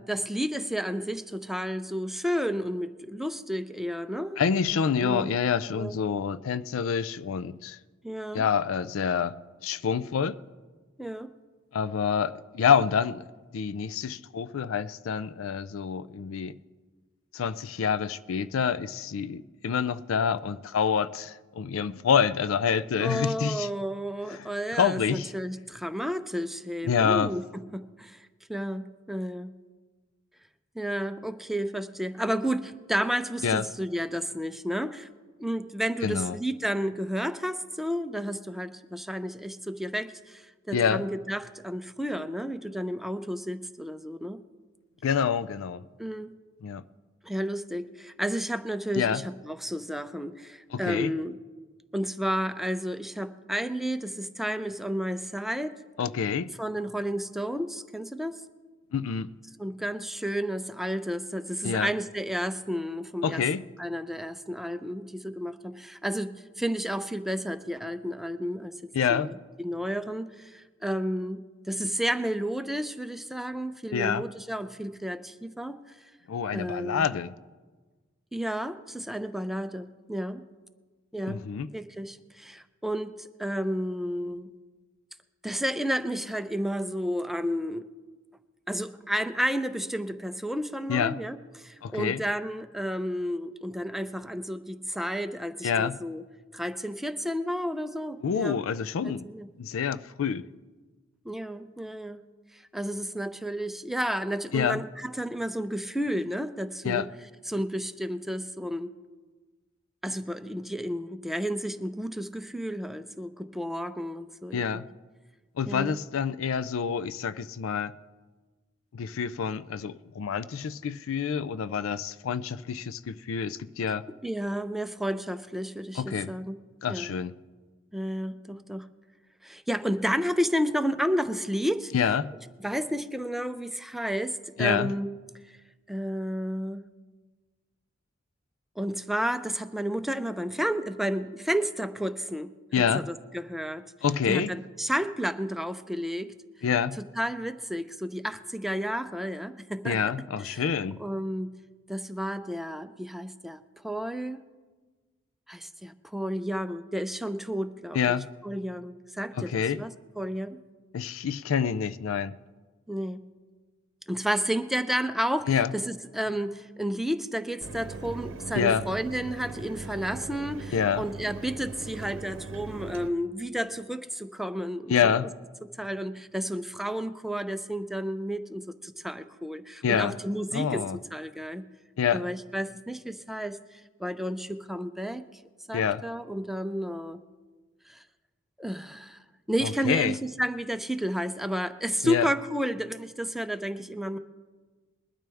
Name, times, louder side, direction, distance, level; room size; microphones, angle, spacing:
voice 1, 0.1-4.4 5.0-5.3 5.8-5.9 8.0-8.4 11.0-11.3 23.0-27.4 27.7-29.6 30.7-35.1 35.4-44.4 46.0-46.3 47.2-51.4 51.9-55.8 56.6-58.4 59.6-63.4 63.8-68.8 69.1-75.9 76.5-77.1 78.3-80.4 81.1-81.4 81.7-84.5 85.4-87.9 88.7-96.2 96.5-98.6 99.0-99.5 101.2-102.2 102.5-107.1 107.5-108.9 110.0-114.8 115.6-116.0 124.2-126.6 126.9-127.1 127.9-128.9 129.4-131.9 132.6-135.1 135.9-136.9 138.8-143.8 144.3-146.3 147.0-150.0 150.4-150.6 151.0-151.5 151.9-154.4 155.5-158.2 158.4-160.6 162.9-163.2 164.1-175.1 175.8-180.9 181.1-181.7 182.1-185.2 185.7-187.2 187.9-188.0 188.6-189.2 189.5-194.2, equal, ahead, 0.5 m, -32 dB
voice 2, 4.4-7.8 8.3-10.4 11.7-13.3 13.5-16.6 17.3-23.7 24.3-24.5 24.8-25.3 26.8-27.3 33.4-33.6 36.0-36.4 40.7-41.0 45.0-45.9 46.6-46.8 49.0-49.2 50.7-51.1 56.0-56.5 58.9-59.3 61.6-61.9 63.2-63.6 68.9-69.3 73.9-74.2 76.3-77.3 81.3-81.7 90.9-91.2 91.8-92.2 95.6-96.0 98.2-99.3 99.6-100.5 104.5-104.8 106.8-107.1 114.5-114.9 115.6-117.9 118.9-124.0 125.9-126.3 126.8-127.3 131.9-132.3 134.6-134.9 142.7-143.1 144.0-144.5 146.6-147.0 149.8-151.0 157.9-158.3 159.4-159.8 160.9-162.4 165.5-165.7 168.5-168.8 170.7-171.0 174.9-175.3 179.8-180.1 180.5-181.0 182.0-182.2 185.7-186.0 189.6-190.2 192.0-192.3, left 7 dB, 85° left, 0.4 m, -27 dB
Mechanisms, 167.6-173.1, right 3 dB, 65° right, 0.9 m, -40 dB
21.0 x 12.5 x 3.5 m
head